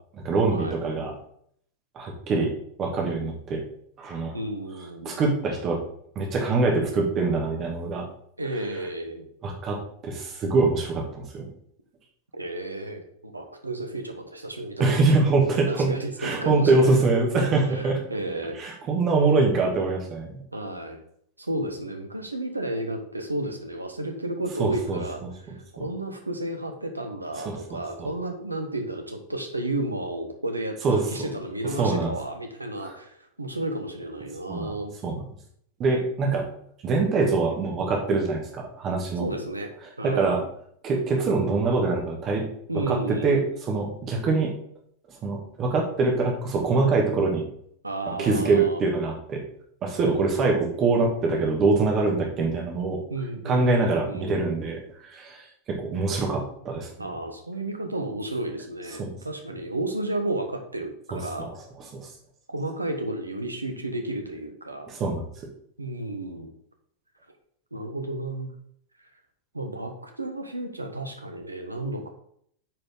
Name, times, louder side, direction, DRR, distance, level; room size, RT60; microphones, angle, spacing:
voice 1, 0.1-1.1 2.0-2.5 2.8-3.6 4.0-4.3 5.0-5.8 6.2-8.1 9.4-9.8 10.0-11.5 14.8-15.9 16.2-18.0 18.6-20.4 24.6-25.0 25.8-25.9 27.4-28.1 30.8-31.3 31.8-32.1 32.8-32.9 34.5-34.7 35.0-35.2 35.8-36.5 36.8-39.2 40.0-40.4 40.8-42.4 42.9-44.5 45.2-47.4 48.1-49.4 49.8-53.0 53.4-56.9 59.0-59.1 61.1-61.2 61.9-62.1 64.9-65.2, right 3 dB, 30° right, 1 dB, 2.2 m, -24 dB
voice 2, 4.3-5.1 8.4-9.2 12.3-15.0 15.7-17.0 17.7-17.8 18.1-18.6 20.5-21.0 21.4-34.9 39.2-39.7 40.0-40.3 42.7-43.4 47.8-48.8 53.1-54.3 57.0-61.5 62.5-64.9 65.8-66.5 67.7-68.5 69.5-72.1, right 1 dB, 80° right, 5 dB, 1.3 m, -32 dB
9.3 x 5.2 x 3.9 m, 0.66 s
figure-of-eight pair, 90°, 0 cm